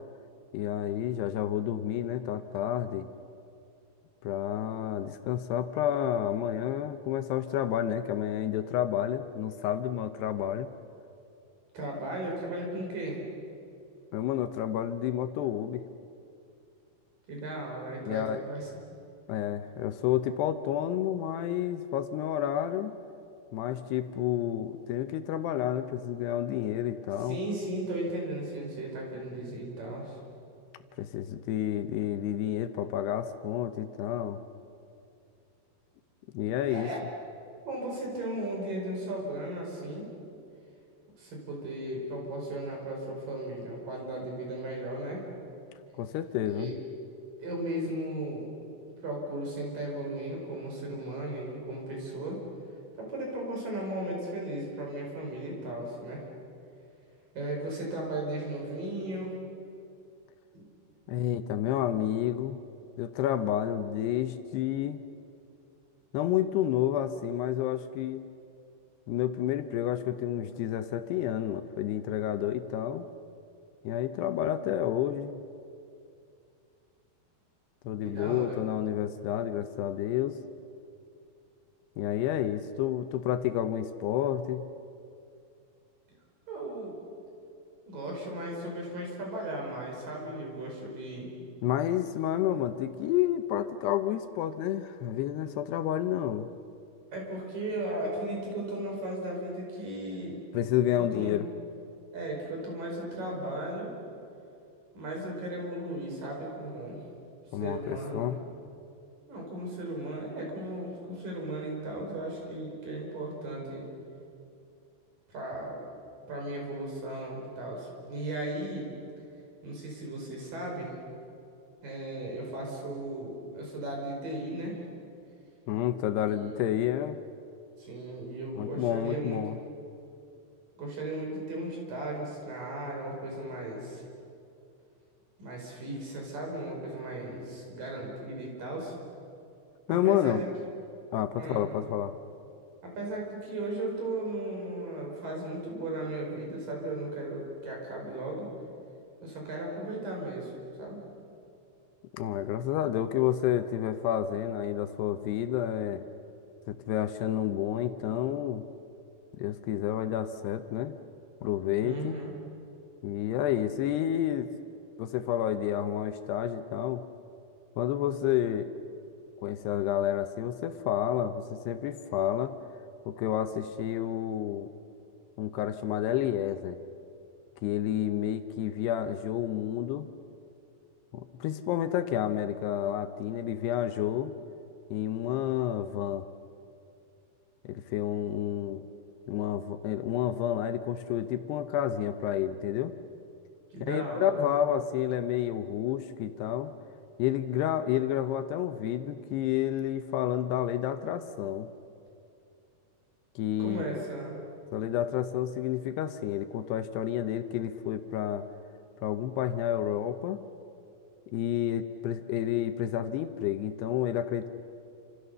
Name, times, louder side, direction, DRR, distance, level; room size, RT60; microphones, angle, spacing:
voice 1, 0.5-3.1 4.2-10.7 14.1-15.8 18.0-18.4 19.3-22.9 23.5-27.4 31.0-34.4 36.3-36.9 45.9-46.7 61.1-62.6 63.0-65.0 66.1-68.2 69.1-73.1 73.8-75.4 77.8-80.4 82.0-84.7 91.6-96.5 100.5-101.5 107.5-108.4 125.7-127.2 128.6-129.6 139.9-140.4 141.1-142.2 152.1-156.0 156.7-158.6 159.4-160.9 161.4-162.2 163.0-164.5 165.0-167.0 167.8-168.7 169.4-172.5 173.1-174.7 175.4-176.8 177.6-180.1 181.1-184.3 184.9-186.3 187.6-188.8 189.3-192.9 193.8-196.7 197.2-201.7 203.4-203.9 204.7-208.5 209.0-210.4 211.3-214.5, left 11 dB, 80° left, 10 dB, 2.8 m, -30 dB
voice 2, 11.7-13.2 17.3-18.7 27.2-30.2 36.7-37.0 37.7-40.1 41.2-45.2 46.5-46.7 47.4-48.5 49.0-52.4 53.0-56.3 57.3-59.3 60.5-60.7 78.0-78.6 86.5-87.0 87.9-91.3 97.1-100.4 101.0-101.4 102.1-103.9 104.9-107.0 107.6-108.3 109.3-113.9 115.3-115.8 116.3-118.9 119.6-121.0 121.8-124.8 126.2-126.5 127.8-129.4 130.8-134.0 135.4-138.9 139.9-140.5 141.4-141.7 142.8-148.5 149.2-150.5 150.8-151.0 161.8-162.3 193.7-194.4 203.6-204.4, right 1 dB, 50° right, 0 dB, 6.6 m, -36 dB
29.0 x 26.5 x 6.8 m, 2.6 s
omnidirectional pair, 5.0 m